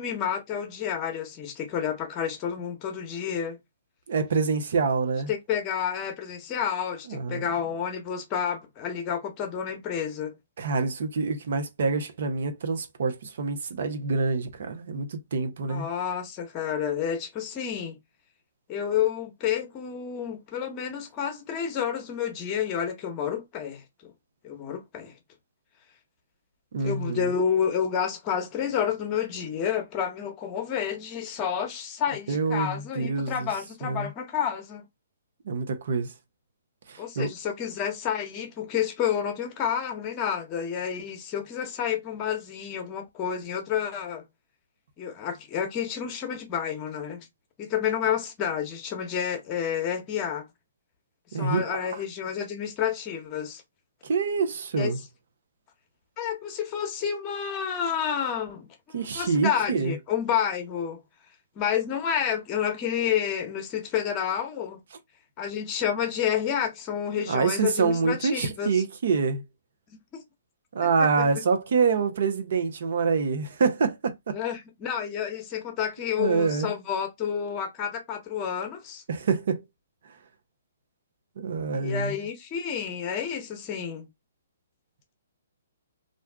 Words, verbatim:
me mata é o diário, assim, de ter que olhar pra cara de todo mundo todo dia. É presencial, De né? ter que pegar, é presencial, de ter que Ah, pegar ônibus pra ligar o computador na empresa. cara, isso que, o que mais pega, acho que pra mim é transporte, principalmente em cidade grande, cara. É muito tempo, né? Nossa, cara, é tipo assim, eu, eu perco pelo menos quase três horas do meu dia e olha que eu moro perto. Eu moro perto. Eu, Uhum. eu, eu gasto quase três horas do meu dia pra me locomover de só sair de Meu casa e ir pro Deus do trabalho, do trabalho céu. pra casa. É muita coisa. Ou seja, Eu, se eu quiser sair, porque tipo, eu não tenho carro nem nada, e aí se eu quiser sair pra um barzinho, alguma coisa, em outra. eu- Aqui, aqui a gente não chama de bairro, né? E também não é uma cidade, a gente chama de é, é, R A, que são a- a- R A? regiões administrativas. Que E aí, isso? é como se fosse uma, Que uma cidade, chique. um bairro. Mas não é. Aqui no Distrito Federal, a gente chama de R A, que são Ai, regiões vocês são muito administrativas. chique. Ah, é só porque o presidente mora aí. É. Não, e, e sem contar que eu É. só voto a cada quatro anos. E Ai. aí, enfim, é isso, assim.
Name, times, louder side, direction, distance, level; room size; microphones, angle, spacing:
voice 1, 0.0-3.6 5.3-10.3 15.7-18.0 18.7-24.1 24.4-25.1 26.8-34.8 37.0-44.2 45.0-47.3 47.6-50.5 51.3-53.6 54.8-54.9 56.2-61.0 61.6-64.8 65.4-68.7 70.1-70.2 71.0-71.1 74.3-79.0 81.8-84.1, left 8 dB, 30° left, 0.9 m, -30 dB
voice 2, 4.1-5.3 7.1-7.5 10.6-15.9 26.7-27.3 32.3-33.5 33.8-34.1 35.5-36.1 36.9-37.3 51.3-51.6 54.0-55.0 58.9-60.0 67.3-69.4 70.7-74.4 76.2-76.7 79.1-79.6 81.4-82.2, right 5 dB, 65° right, 0.7 m, -26 dB
2.6 x 2.3 x 3.4 m
hypercardioid pair, 140°, 0 cm